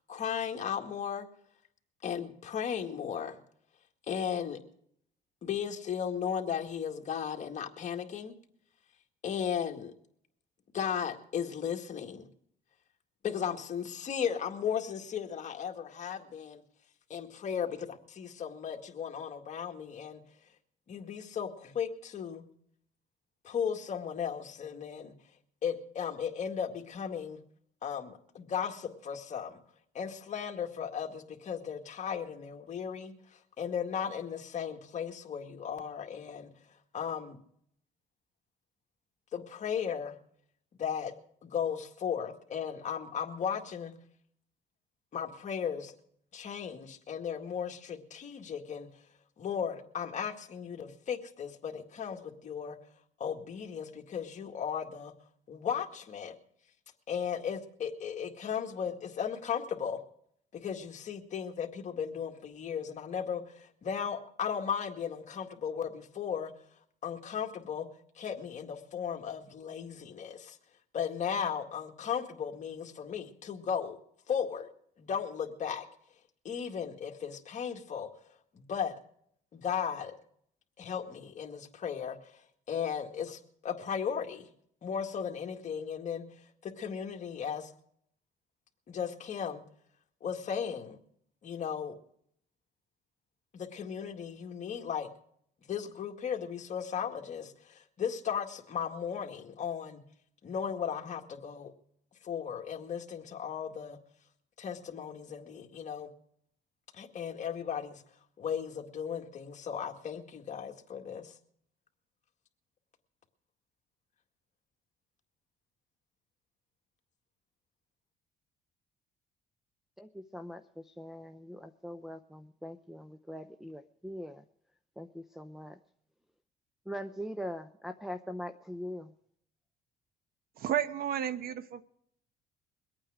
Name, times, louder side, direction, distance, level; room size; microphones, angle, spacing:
voice 1, 0.1-1.3 2.0-3.4 4.1-4.6 5.4-8.3 9.2-9.9 10.7-12.3 13.2-16.6 17.1-20.2 20.9-22.4 23.4-25.1 25.6-27.4 27.8-29.6 29.9-36.5 36.9-37.4 39.3-40.2 40.8-41.1 41.4-43.9 45.1-45.9 46.3-48.9 49.4-52.8 53.2-55.1 55.5-56.4 57.1-60.0 60.5-66.5 67.0-67.9 68.2-70.6 70.9-74.0 74.3-74.7 75.0-75.9 76.4-78.1 78.5-78.9 79.5-80.1 80.8-84.5 84.8-86.3 86.6-87.7 88.9-89.6 90.2-91.0 91.4-92.0 93.5-95.1 95.7-100.0 100.4-101.7 102.2-104.0 104.6-106.1 106.9-108.0 108.4-111.4, left 7 dB, 45° left, 1.9 m, -36 dB
voice 2, 120.0-124.4 125.0-125.8 126.9-129.1, equal, ahead, 0.6 m, -42 dB
voice 3, 130.6-131.8, right 10 dB, 65° right, 0.9 m, -32 dB
22.5 x 8.9 x 5.0 m
cardioid pair, 110°, 17 cm